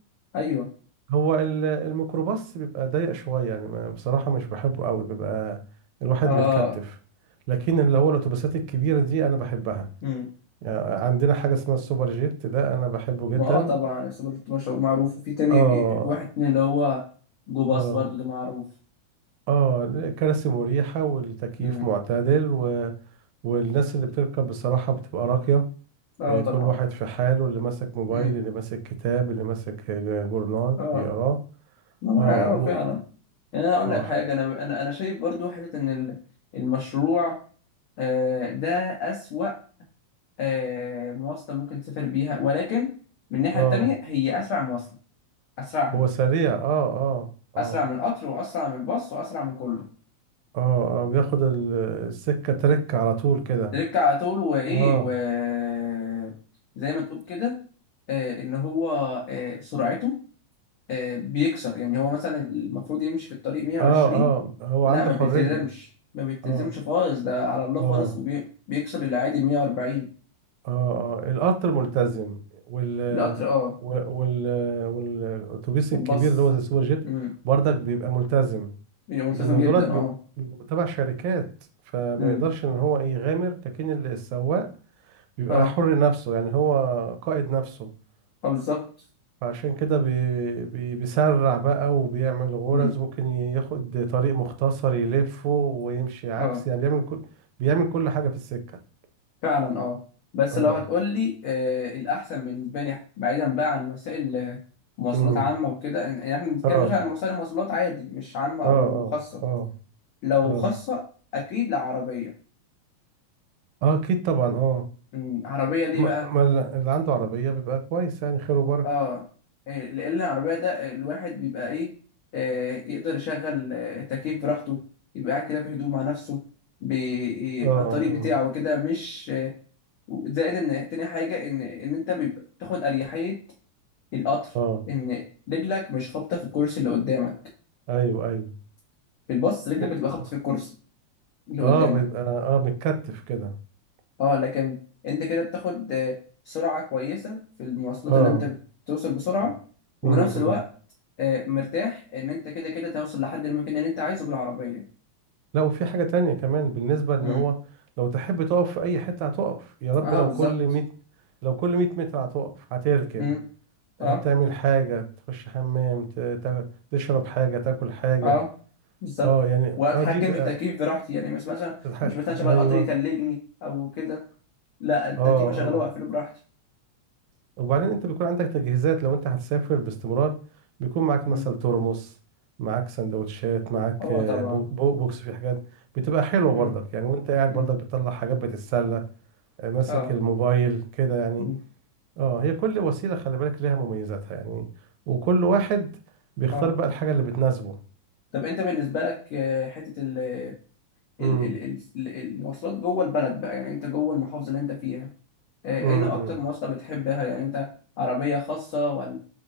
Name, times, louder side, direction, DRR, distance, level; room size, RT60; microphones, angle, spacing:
voice 1, 0.3-0.7 6.2-6.7 10.0-10.3 13.3-17.0 17.5-18.6 21.6-21.8 26.2-26.7 28.1-28.3 30.8-31.1 32.0-33.0 33.5-36.1 36.5-37.4 38.0-39.5 40.4-42.9 43.3-44.8 45.6-46.0 47.6-49.8 53.7-56.3 56.8-57.6 58.1-60.1 60.9-64.3 64.8-65.7 66.1-68.4 68.7-70.1 73.1-73.7 75.9-76.2 77.0-77.3 79.1-80.1 82.2-82.4 85.5-85.7 88.4-88.8 92.7-92.9 96.4-96.6 99.4-100.0 100.3-104.6 105.0-109.2 110.2-111.0 111.3-112.3 115.1-116.3 118.8-119.2 119.7-121.9 122.3-124.8 125.1-126.4 126.8-129.5 130.1-132.3 132.6-133.3 134.1-134.5 134.9-137.3 139.3-140.2 140.4-140.7 141.5-142.0 144.2-144.8 145.0-146.2 146.4-148.5 148.9-149.5 150.0-150.6 151.2-154.8 157.2-157.4 160.0-160.5 163.2-163.4 164.0-164.2 168.2-168.5 169.0-169.3 169.8-171.7 172.0-174.2 174.8-175.2 175.5-176.3 181.3-181.5 184.0-184.6 186.5-186.7 187.5-187.7 189.9-190.1 191.4-191.6 196.5-196.7 198.3-200.5 201.2-205.1 205.6-207.7 208.0-209.2, left 6 dB, 80° left, 0 dB, 1.1 m, -27 dB
voice 2, 1.1-5.6 6.0-6.4 7.5-9.9 10.6-13.7 15.5-16.1 17.7-18.0 19.5-22.9 23.4-25.6 26.3-31.4 32.2-32.7 33.9-34.0 43.5-43.9 45.9-47.3 47.5-47.8 50.5-53.7 54.7-55.1 63.8-65.6 66.4-66.7 67.8-68.1 70.7-72.4 72.7-73.4 73.8-77.0 77.5-78.7 79.3-80.0 80.4-81.5 81.9-84.7 85.4-87.9 89.4-97.2 97.6-98.6 100.5-100.8 105.1-105.5 106.6-106.9 108.6-109.1 109.4-109.7 110.4-110.7 113.8-114.9 115.9-118.9 127.6-128.3 134.6-134.8 137.9-138.5 141.6-143.5 148.1-148.4 150.0-150.5 155.5-157.6 158.0-160.8 161.4-163.3 164.0-166.7 166.9-168.3 169.2-170.5 171.8-172.8 175.2-175.8 177.6-180.3 180.8-182.1 182.6-185.6 186.0-189.0 189.6-191.5 192.2-194.7 195.1-195.9 196.4-197.8 201.2-201.5 205.8-206.3, right 7 dB, 90° right, 6 dB, 2.0 m, -24 dB
5.0 x 3.8 x 2.6 m, 0.39 s
omnidirectional pair, 3.4 m